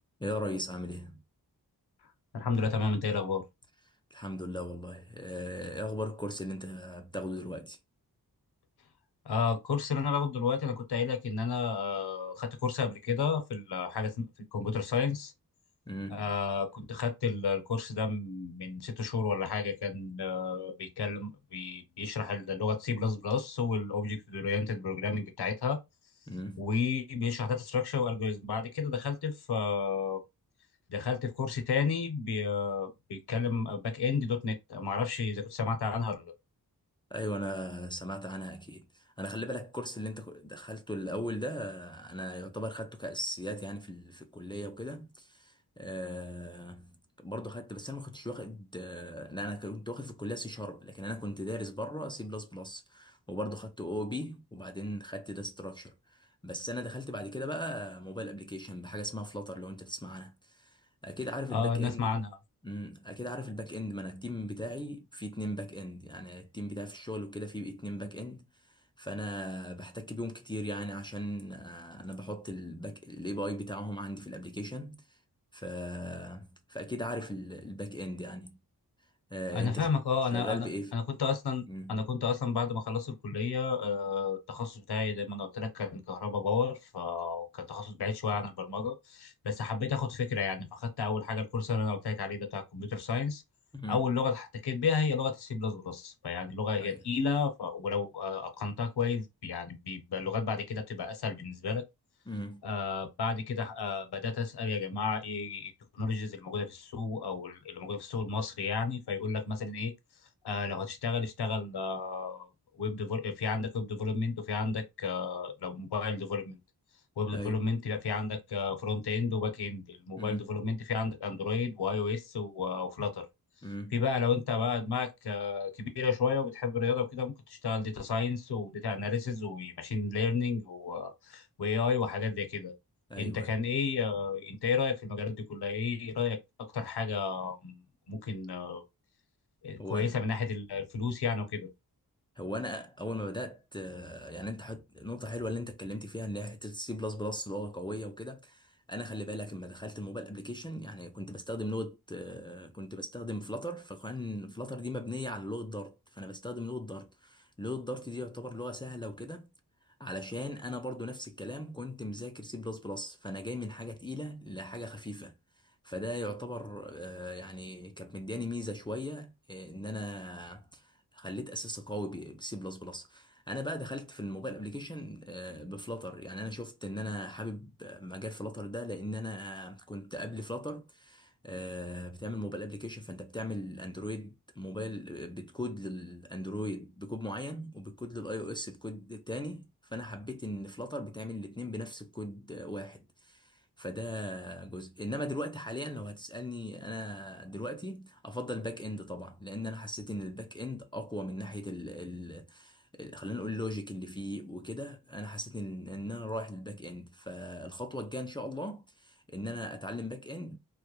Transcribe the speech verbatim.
ايه يا ريس عامل ايه؟ الحمد لله تمام. انت ايه الاخبار؟ الحمد لله والله. آه، ايه اخبار الكورس اللي انت بتاخده دلوقتي؟ آه الكورس اللي انا باخده دلوقتي، انا كنت قايل لك ان انا آه خدت كورس قبل كده في ال- حاجه اسم- في الكمبيوتر ساينس. امم. آه كنت خدت ال- الكورس ده من ست شهور ولا حاجه. كان آه بيتكلم بي بيشرح اللغه سي بلس بلس والاوبجكت اورينتد بروجرامنج بتاعتها، امم. وبيشرح داتا ستراكشر والجوريزم. بعد كده دخلت في آه دخلت في كورس تاني بي آه بيتكلم باك اند دوت نت. ما اعرفش اذا كنت سمعت عنها ولا لا. ايوه، انا سمعت عنها اكيد. انا خلي بالك الكورس اللي انت دخلته الاول ده، آه، انا يعتبر خدته كاساسيات يعني في ال- في الكليه وكده. آه برضه خدت، بس انا ما كنتش واخد. آه لا، انا كنت واخد في الكليه سي شارب، لكن انا كنت دارس بره سي بلس بلس. وبرضه خدت او بي، وبعدين خدت ده ستراكشر. بس انا دخلت بعد كده بقى موبايل ابلكيشن بحاجه اسمها فلاتر، لو انت تسمع عنها. اكيد عارف اه، الباك نسمع اند. عنها. امم اكيد عارف الباك اند. ما انا التيم بتاعي فيه اتنين باك اند، يعني التيم بتاعي في الشغل وكده فيه اتنين باك اند. فانا بحتك بيهم كتير، يعني عشان آه، انا بحط الباك الاي بي اي بتاعهم عندي في الابليكيشن. ف... فاكيد عارف ال- الباك اند يعني. آه، انا انت ش- فاهمك. اه انا شغال انا بايه؟ انا كنت اصلا انا مم. كنت اصلا بعد ما خلصت الكليه، آه، التخصص بتاعي زي ما انا قلت لك كان كهرباء باور، فكان تخصص بعيد شويه عن البرمجه. بس حبيت اخد فكره يعني، فاخدت اول حاجه الكورس اللي انا قلت لك عليه ده بتاع الكمبيوتر ساينس. مم. اول لغه احتكيت بيها هي لغه السي بلس بلس، فيعني لغه هي ايوه. تقيله، ف... ولو آه، اتقنتها كويس يعني بيبقى اللغات بعد كده بتبقى اسهل بالنسبه لك. مم. آه بعد كده آه بدأت أسأل يا جماعة إيه التكنولوجيز اللي موجودة في السوق، أو اللي موجودة في السوق المصري يعني. فيقول لك مثلا إيه، آه لو هتشتغل اشتغل آه ويب ديفول... في عندك ويب ديفلوبمنت، وفي عندك آه لو موبايل ديفلوبمنت. ويب ايوه. ديفلوبمنت يبقى في عندك آه فرونت اند وباك اند. الموبايل مم. ديفلوبمنت في عندك اندرويد واي او اس وفلاتر. في مم. بقى لو انت بقى دماغك آه، كبيره شويه وبتحب الرياضه وكده، ممكن تشتغل داتا ساينس وداتا اناليسز وماشين ليرنينج واي اي وحاجات زي كده. انت ايوه. كان ايه آه، انت ايه رايك في المجالات دي كلها؟ ايه رايك اكتر حاجه ممكن آه، هو كويسه من ناحيه الفلوس يعني وكده؟ هو انا اول ما بدات، آه، يعني انت حط نقطه حلوه اللي انت اتكلمت فيها، ان هي حته السي بلس بلس لغه قويه وكده. انا خلي بالك لما دخلت الموبايل ابلكيشن، يعني كنت بستخدم لغه آه، كنت بستخدم فلاتر. فكان فلاتر دي مبنيه على لغه دارت، فانا بستخدم لغه دارت. لغه دارت دي يعتبر لغه سهله وكده. علشان انا برضو نفس الكلام كنت مذاكر سي بلس بلس، فانا جاي من حاجه تقيله لحاجه خفيفه. فده يعتبر آه، يعني كانت مدياني ميزه شويه، آه، ان انا خليت اساس قوي بسي بلس بلس. انا بقى دخلت في الموبايل ابلكيشن بفلاتر. يعني انا شفت ان انا حابب مجال فلاتر ده، لان انا كنت قبل فلاتر آه، بتعمل موبايل ابلكيشن. فانت بتعمل اندرويد موبايل، بتكود للاندرويد بكود معين، وبتكود للاي او اس بكود تاني. فانا حبيت ان فلاتر بتعمل الاتنين بنفس الكود آه، واحد. فده جزء. انما دلوقتي حاليا لو هتسالني، انا دلوقتي افضل باك اند طبعا، لان انا حسيت ان الباك اند اقوى من ناحيه ال ال ال- خلينا نقول اللوجيك اللي فيه وكده. انا حسيت ان ان انا رايح للباك اند. فالخطوه الجايه ان شاء الله ان انا اتعلم باك اند.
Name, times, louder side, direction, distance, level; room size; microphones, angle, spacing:
voice 1, 0.2-1.2 4.1-7.8 15.9-16.3 26.3-26.7 37.1-62.0 62.6-75.2 75.5-78.6 79.3-79.9 80.3-80.9 81.7-82.0 93.7-94.0 96.8-97.0 102.3-102.6 117.3-117.6 120.2-120.5 123.6-123.9 133.1-133.6 139.8-140.1 142.4-159.5 160.0-165.3 165.8-210.6, left 1 dB, 15° left, 0.3 m, -39 dB
voice 2, 2.3-3.4 9.2-15.3 16.1-25.8 26.6-30.2 30.9-36.3 61.5-62.3 79.5-80.7 80.9-93.4 93.9-101.8 102.6-109.9 110.4-112.5 112.8-116.6 117.2-123.2 123.9-132.7 133.2-136.4 136.7-138.8 139.6-141.7, left 5 dB, 80° left, 0.7 m, -32 dB
2.1 x 2.1 x 2.9 m
wide cardioid pair, 65°, 38 cm